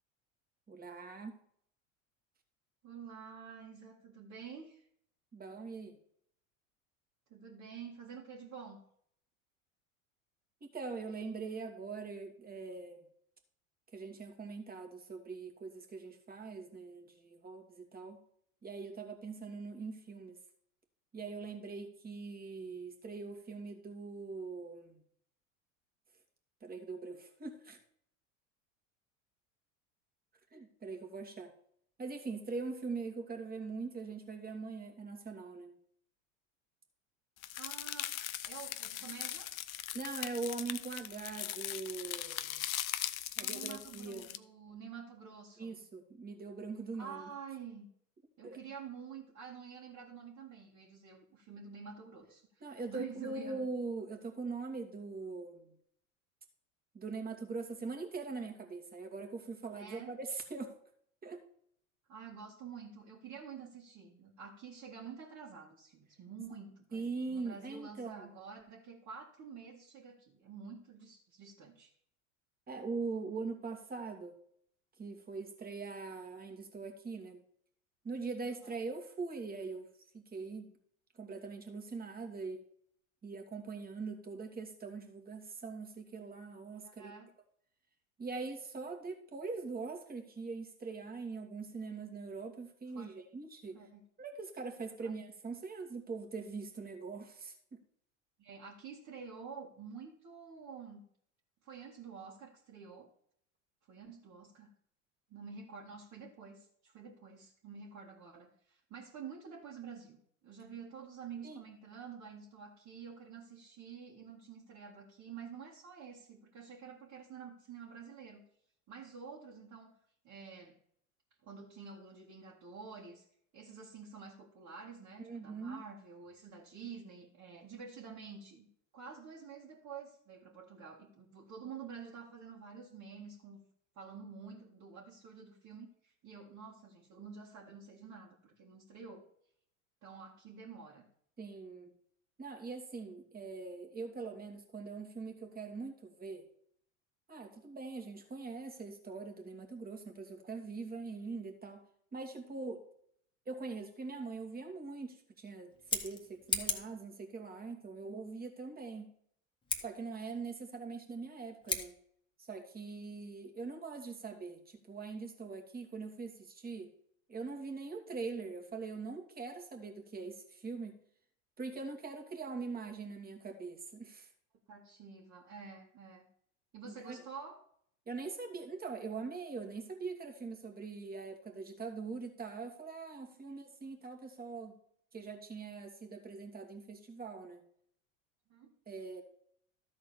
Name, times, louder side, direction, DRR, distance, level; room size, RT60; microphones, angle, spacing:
voice 1, 0.7-1.4 5.3-6.0 10.6-13.0 13.9-18.2 18.6-20.4 21.1-25.0 26.6-27.8 30.5-31.5 32.0-35.8 39.9-42.6 43.4-44.3 45.6-47.3 48.4-48.6 52.6-55.8 56.9-60.7 61.2-61.5 66.9-68.3 72.7-74.4 75.0-77.4 78.0-79.9 80.1-80.7 81.1-82.6 83.2-87.2 88.2-93.8 94.2-97.8 111.4-111.6 125.2-125.8 141.4-141.9 142.4-146.5 147.3-151.8 152.1-152.8 153.5-159.1 159.8-162.0 162.5-166.9 167.3-171.0 171.6-174.3 176.8-177.3 178.1-184.8 185.1-187.6 188.9-189.2, right 4 dB, 20° right, 4 dB, 2.2 m, -42 dB
voice 2, 2.8-4.9 7.3-8.9 37.6-38.2 38.4-39.5 43.4-45.8 47.0-47.9 48.4-53.6 59.7-60.1 62.1-71.9 86.8-87.3 92.9-93.1 93.7-94.0 95.0-95.1 98.4-101.0 101.6-103.1 103.9-104.7 105.3-118.4 118.9-119.9 120.2-120.8 121.4-123.3 123.5-128.7 128.9-133.7 134.0-139.3 140.0-141.1 174.7-176.3 176.7-177.6 183.4-183.9 188.5-188.7, right 6 dB, 40° right, -3 dB, 2.1 m, -49 dB
sound 1, 37.4-44.4, left 12 dB, 90° left, 0.7 m, -40 dB
Scissors, 155.7-157.0 159.6-159.8 161.6-161.9, left 3 dB, 10° left, 1.6 m, -35 dB
13.0 x 4.3 x 7.1 m, 0.65 s
hypercardioid pair, 95°, 40 cm